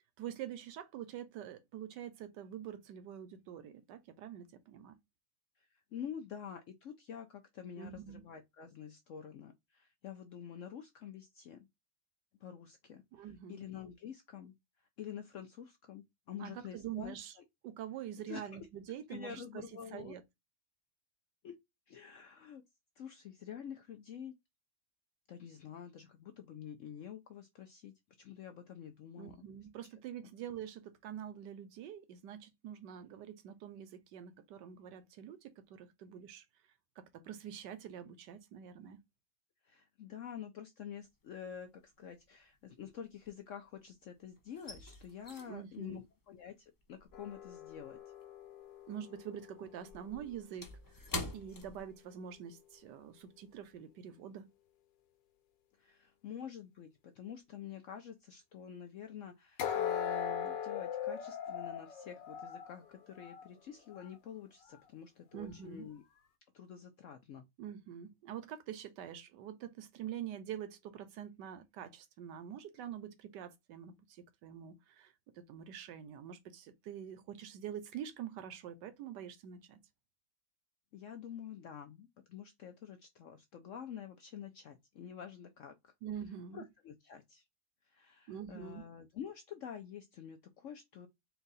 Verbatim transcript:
Твой следующий шаг получается получается- это выбор целевой аудитории. Так, я правильно тебя понимаю? Ну да, и тут я как-то меня Мгм. разрывает в разные стороны. Я вот думаю: на русском вести, по-русски, или Мгм. на английском, или на французском, а А может, как на ты думаешь, испанском? у кого из реальных людей ты Меня можешь спросить разорвало. совет? Слушай, из реальных людей, да не знаю, даже как будто бы не и не у кого спросить. Почему-то я об этом не думала, Мгм. если Просто ты честно. ведь делаешь этот канал для людей, и значит, нужно говорить на том языке, на котором говорят те люди, которых ты будешь как-то просвещать или обучать, наверное. Да, ну просто мне, с э, как сказать, э, на стольких языках хочется это сделать, что я не Мгм. могу понять, на каком это сделать. Может быть, выбрать какой-то основной язык и добавить возможность, э, субтитров или перевода. Может быть, потому что мне кажется, что, наверно, м, делать качественно на всех вот языках, которые я перечислила, не получится, потому что это Мгм. очень трудозатратно. Мгм. А вот как ты считаешь, вот это стремление делать стопроцентно качественно, а может ли оно быть препятствием на пути к твоему вот этому решению? Может быть, ты хочешь сделать слишком хорошо и поэтому боишься начать? Я думаю, да, потому что я тоже читала, что главное вообще начать, и неважно как, Мгм. просто начать. Мгм. Э, думаю, что да, есть у меня такое, что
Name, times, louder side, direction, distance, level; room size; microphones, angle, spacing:
voice 1, 0.2-5.0 7.8-8.2 13.1-13.6 16.4-17.3 17.6-19.6 19.9-20.2 29.2-36.4 37.0-39.0 45.5-46.0 48.9-50.8 51.3-54.5 65.3-65.9 67.6-79.8 86.0-86.7 88.3-88.9, right 9 dB, 80° right, 1.3 m, -46 dB
voice 2, 5.7-11.7 12.4-14.6 15.0-17.2 18.3-18.6 19.1-20.1 21.4-21.6 21.9-22.6 23.0-24.3 25.3-29.5 39.6-48.0 55.8-66.0 66.5-67.4 80.9-85.9 86.5-87.4 87.9-91.1, left 8 dB, 70° left, 0.7 m, -48 dB
sound 1, 41.1-41.6 41.9-43.9 44.2-48.9 49.1-52.5 52.8-53.0 53.4-53.7, left 2 dB, 30° left, 0.3 m, -47 dB
sound 2, 47.1-50.3 59.6-63.5 63.9-64.1 64.7-64.8, left 8 dB, 90° left, 1.4 m, -40 dB
4.6 x 2.3 x 4.0 m
omnidirectional pair, 1.9 m